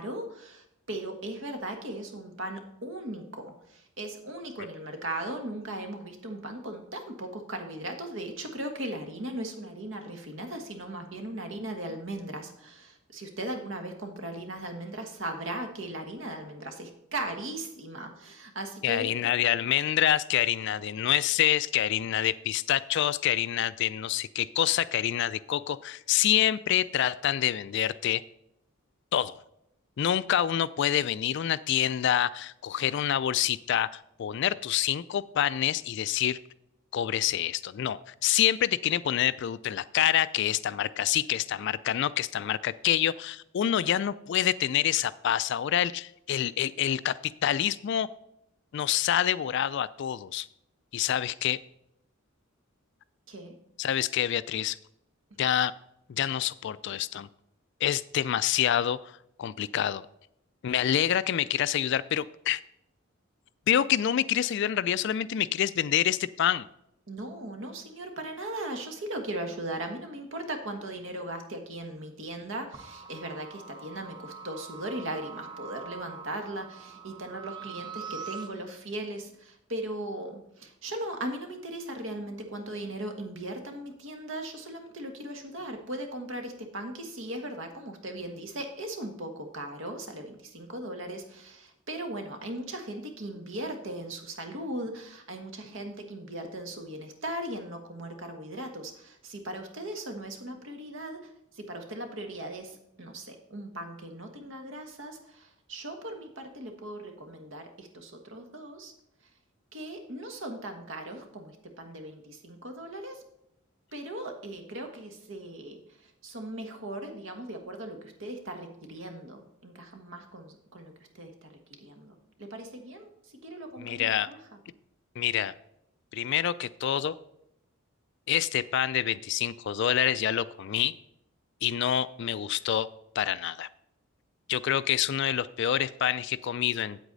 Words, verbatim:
caro, pero es verdad que es un pan único. Es único en el mercado, nunca hemos visto un pan con tan pocos carbohidratos. De hecho, creo que la harina no es una harina refinada, sino más bien una harina de almendras. Si usted alguna vez compró harinas de almendras, sabrá que la harina de almendras es carísima. Así Que que harina de almendras, que harina de nueces, que harina de pistachos, que harina de no sé qué cosa, que harina de coco. Siempre tratan de venderte todo. Nunca uno puede venir a una tienda, coger una bolsita, poner tus cinco panes y decir, cóbrese esto. No, siempre te quieren poner el producto en la cara, que esta marca sí, que esta marca no, que esta marca aquello. Uno ya no puede tener esa paz. Ahora el, el, el, el capitalismo nos ha devorado a todos. ¿Y sabes qué? ¿Qué? ¿Sabes qué, Beatriz? Ya, ya no soporto esto. Es demasiado complicado. Me alegra que me quieras ayudar, pero veo que no me quieres ayudar, en realidad solamente me quieres vender este pan. No, no, señor, para nada. Yo sí lo quiero ayudar. A mí no me importa cuánto dinero gaste aquí en mi tienda. Es verdad que esta tienda me costó sudor y lágrimas poder levantarla y tener los clientes que tengo, los fieles. Pero yo no, a mí no me interesa realmente cuánto dinero invierta en mi tienda. Yo solamente lo quiero ayudar. Puede comprar este pan que sí, es verdad, como usted bien dice, es un poco caro, sale veinticinco dólares. Pero bueno, hay mucha gente que invierte en su salud, hay mucha gente que invierte en su bienestar y en no comer carbohidratos. Si para usted eso no es una prioridad, si para usted la prioridad es, no sé, un pan que no tenga grasas, yo por mi parte le puedo recomendar estos otros dos que no son tan caros como este pan de veinticinco dólares, pero eh, creo que se, son mejor, digamos, de acuerdo a lo que usted está requiriendo. Encajan más con, con lo que usted está requiriendo. ¿Le parece bien? Si quiere lo compramos en la Mira, caja. mira, primero que todo, este pan de veinticinco dólares ya lo comí y no me gustó para nada. Yo creo que es uno de los peores panes que he comido en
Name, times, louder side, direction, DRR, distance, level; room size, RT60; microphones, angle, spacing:
voice 1, 0.0-19.3 53.3-53.5 67.1-108.9 109.7-113.3 113.9-124.6, right 1 dB, 65° right, 5 dB, 1.4 m, -38 dB
voice 2, 18.8-28.2 29.1-29.3 30.0-36.4 36.9-47.2 47.4-48.1 48.7-50.5 50.9-51.6 53.8-54.8 55.4-55.7 56.1-57.3 57.8-59.1 59.4-60.0 60.6-62.6 63.7-66.7 123.8-124.3 125.2-125.5 126.1-127.1 128.3-130.9 131.6-132.9 133.2-133.7 134.5-137.0, left 10 dB, 55° left, 17 dB, 0.3 m, -27 dB
sound 1, 72.7-78.5, right 6 dB, 20° right, 0.8 m, -43 dB
8.4 x 8.0 x 4.0 m, 0.79 s
head